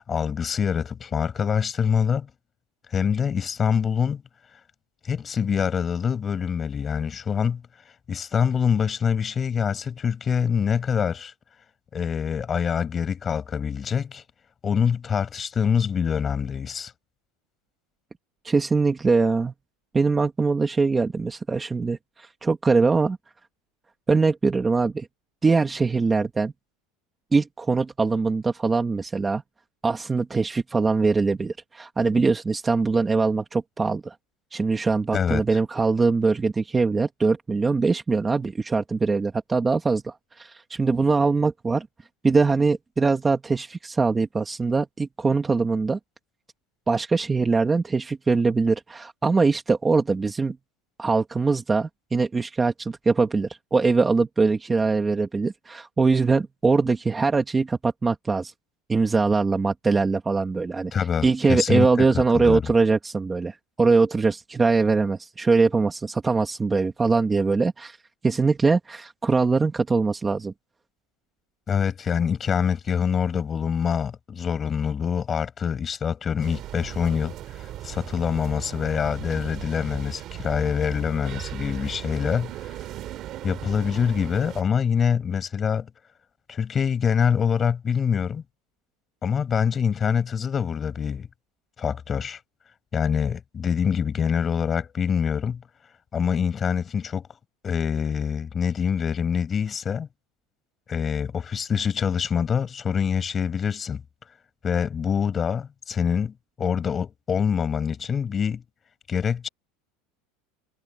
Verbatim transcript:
algısı yaratıp markalaştırmalı. Hem de İstanbul'un hepsi bir aradalığı bölünmeli. Yani şu an İstanbul'un başına bir şey gelse Türkiye ne kadar e, ayağa geri kalkabilecek? Onu tartıştığımız bir dönemdeyiz. Kesinlikle ya. Benim aklıma da şey geldi mesela şimdi. Çok garip ama örnek veriyorum abi. Diğer şehirlerden ilk konut alımında falan mesela aslında teşvik falan verilebilir. Hani biliyorsun İstanbul'dan ev almak çok pahalı. Şimdi şu an baktığında Evet, benim kaldığım bölgedeki evler dört milyon beş milyon abi. Üç artı bir evler hatta daha fazla. Şimdi bunu almak var. Bir de hani biraz daha teşvik sağlayıp aslında ilk konut alımında başka şehirlerden teşvik verilebilir. Ama işte orada bizim halkımız da yine üçkağıtçılık yapabilir. O evi alıp böyle kiraya verebilir. O yüzden oradaki her açığı kapatmak lazım. İmzalarla, maddelerle falan böyle. Hani tabii ilk ev, ev kesinlikle alıyorsan oraya katılıyorum. oturacaksın böyle. Oraya oturacaksın, kiraya veremezsin. Şöyle yapamazsın, satamazsın bu evi falan diye böyle. Kesinlikle kuralların katı olması lazım. Evet yani ikametgahın orada bulunma zorunluluğu artı işte atıyorum ilk beş on yıl satılamaması veya devredilememesi, kiraya verilememesi gibi bir şeyle yapılabilir gibi ama yine mesela Türkiye'yi genel olarak bilmiyorum ama bence internet hızı da burada bir faktör. Yani dediğim gibi genel olarak bilmiyorum ama internetin çok eee ne diyeyim verimli değilse eee, ofis dışı çalışmada sorun yaşayabilirsin. Ve bu da senin orada o- olmaman için bir gerekçe.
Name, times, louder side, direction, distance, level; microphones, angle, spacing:
voice 1, 0.0-2.3 2.9-4.2 5.0-7.6 8.1-11.3 11.9-14.2 14.6-16.9 32.1-32.2 35.1-35.4 60.9-62.7 71.7-82.7 83.4-85.9 86.5-88.4 89.2-91.3 91.8-92.4 92.9-95.6 96.1-97.2 97.6-100.1 100.9-104.0 104.6-108.6 109.1-109.5, left 7 dB, 20° left, 5.8 m, -25 dB
voice 2, 18.4-19.5 19.9-23.2 24.1-25.1 25.4-26.5 27.3-29.4 29.8-34.1 34.5-41.9 42.2-46.0 46.9-50.6 51.0-58.5 58.9-60.9 61.2-68.0 68.2-70.5, right 4 dB, 10° right, 1.7 m, -22 dB
sound 1, 76.4-84.6, right 13 dB, 35° right, 3.4 m, -37 dB
supercardioid pair, 165°, 0 cm